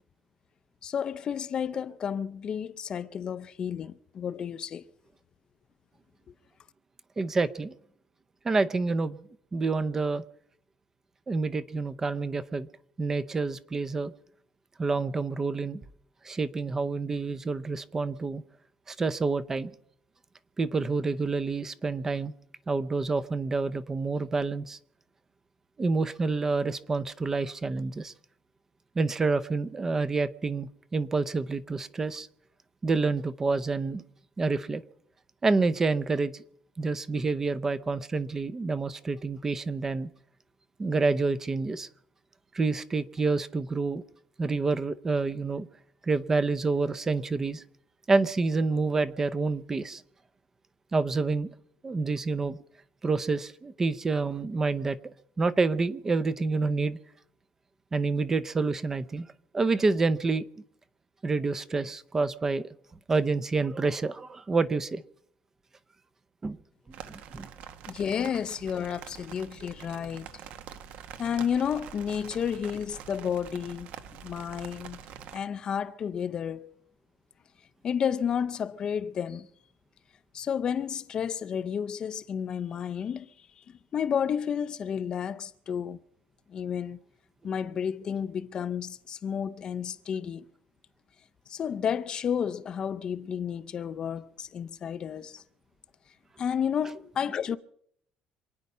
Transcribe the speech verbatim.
So it feels like a complete cycle of healing. What do you say? Exactly. And I think, you know, beyond the immediate, you know, calming effect, natures plays a long-term role in shaping how individuals respond to stress over time. People who regularly spend time outdoors often develop a more balanced emotional uh, response to life challenges. Instead of in, uh, reacting impulsively to stress, they learn to pause and uh, reflect. And nature encourages this behavior by constantly demonstrating patience and gradual changes. Trees take years to grow, river, uh, you know, create valleys over centuries, and season move at their own pace. Observing this, you know, process teach um, mind that not every everything you know need an immediate solution, I think, uh, which is gently reduce stress caused by urgency and pressure. What do you say? Yes, you are absolutely right. And you know, nature heals the body, mind, and heart together. It does not separate them. So, when stress reduces in my mind, my body feels relaxed too. Even my breathing becomes smooth and steady. So, that shows how deeply nature works inside us. And you know, I truly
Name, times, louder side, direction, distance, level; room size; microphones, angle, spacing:
voice 1, 0.8-4.8 67.9-70.4 71.2-73.9 74.2-75.0 75.3-76.7 77.8-79.5 80.3-86.0 86.5-87.0 87.4-90.4 91.5-95.4 96.4-97.6, left 8 dB, 35° left, 0.5 m, -31 dB
voice 2, 7.2-7.7 8.4-9.2 9.5-10.2 11.3-12.7 13.0-14.1 14.8-15.8 16.2-18.4 18.9-19.7 20.6-22.3 22.7-24.8 25.8-28.1 29.0-32.3 32.8-34.0 34.4-34.8 35.4-36.4 36.8-40.1 40.8-41.9 42.5-44.0 44.4-45.7 46.0-47.6 48.1-50.0 50.9-51.5 51.8-52.6 53.0-55.0 55.4-57.0 57.9-59.3 59.5-60.4 61.2-62.6 63.1-65.0 66.4-66.6 67.1-67.5, right 3 dB, 20° right, 0.6 m, -28 dB
sound 1, 66.9-75.4, right 8 dB, 65° right, 1.1 m, -46 dB
27.0 x 9.5 x 5.5 m
cardioid pair, 165°, 2 cm